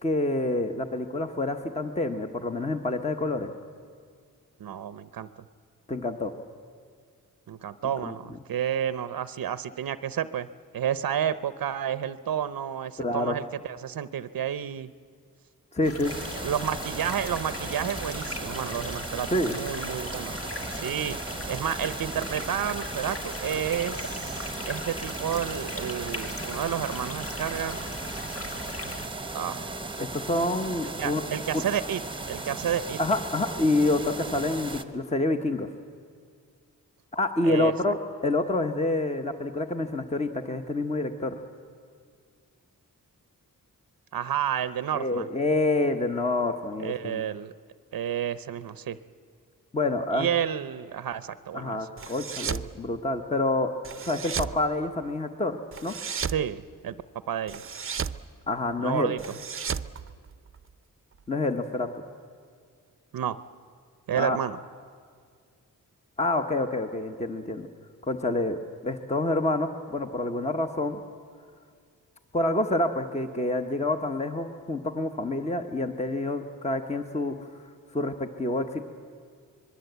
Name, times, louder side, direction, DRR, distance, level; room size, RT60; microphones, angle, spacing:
voice 1, 0.0-3.5 5.9-6.3 8.0-8.1 13.0-13.3 15.7-16.1 19.3-19.6 30.0-31.2 31.5-31.6 33.0-35.7 37.1-41.3 44.9-47.2 49.7-50.3 51.5-53.7 54.0-55.9 58.5-59.1 61.3-62.0 64.1-64.4 66.2-67.7 68.0-68.6 68.8-71.0 72.3-77.3 77.9-78.8, left 2 dB, 20° left, 7 dB, 1.1 m, -27 dB
voice 2, 4.6-5.3 7.5-10.5 10.7-14.9 16.4-20.4 20.7-21.2 21.5-27.9 29.3-29.7 31.0-32.0 32.3-33.0 37.4-37.7 44.1-45.3 46.8-47.5 47.9-49.0 50.1-51.8 56.3-57.0 57.3-57.7 58.8-59.2 63.1-63.4 64.1-64.6, right 9 dB, 85° right, 14 dB, 0.7 m, -30 dB
sound 1, 15.8-29.1, left 2 dB, 40° left, 1.9 m, -39 dB
sound 2, 16.0-34.8, right 2 dB, 15° right, 1.0 m, -36 dB
sound 3, 52.0-52.7 53.8-54.6 55.7-56.4 57.5-58.2 59.2-60.7, right 6 dB, 40° right, 0.6 m, -33 dB
26.0 x 21.5 x 8.1 m, 2.1 s
wide cardioid pair, 110°, 34 cm